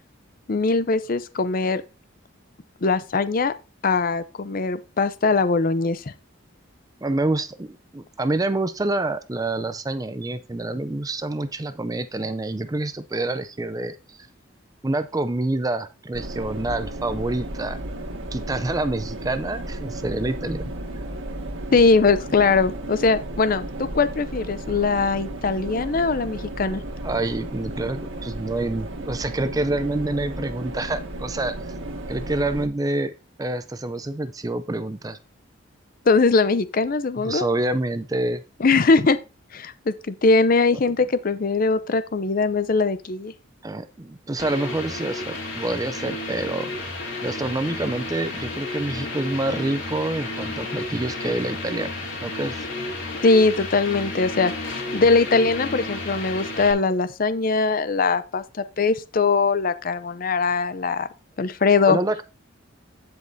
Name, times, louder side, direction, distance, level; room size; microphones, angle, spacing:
voice 1, 0.5-1.8 2.8-3.5 3.8-6.0 21.7-26.8 36.1-37.5 38.6-39.2 39.5-43.3 53.2-54.5 54.9-61.1 61.4-62.0, left 4 dB, 45° left, 0.5 m, -21 dB
voice 2, 7.0-7.7 7.9-14.3 14.8-17.8 18.3-20.7 27.0-31.6 32.1-33.1 33.4-35.2 37.2-38.4 43.6-46.7 47.2-51.9 52.2-52.6 61.8-62.2, right 2 dB, 20° right, 0.4 m, -27 dB
sound 1, 16.1-32.7, right 1 dB, 80° right, 1.6 m, -34 dB
sound 2, 44.4-56.7, left 2 dB, 70° left, 2.7 m, -32 dB
15.5 x 5.2 x 2.7 m
head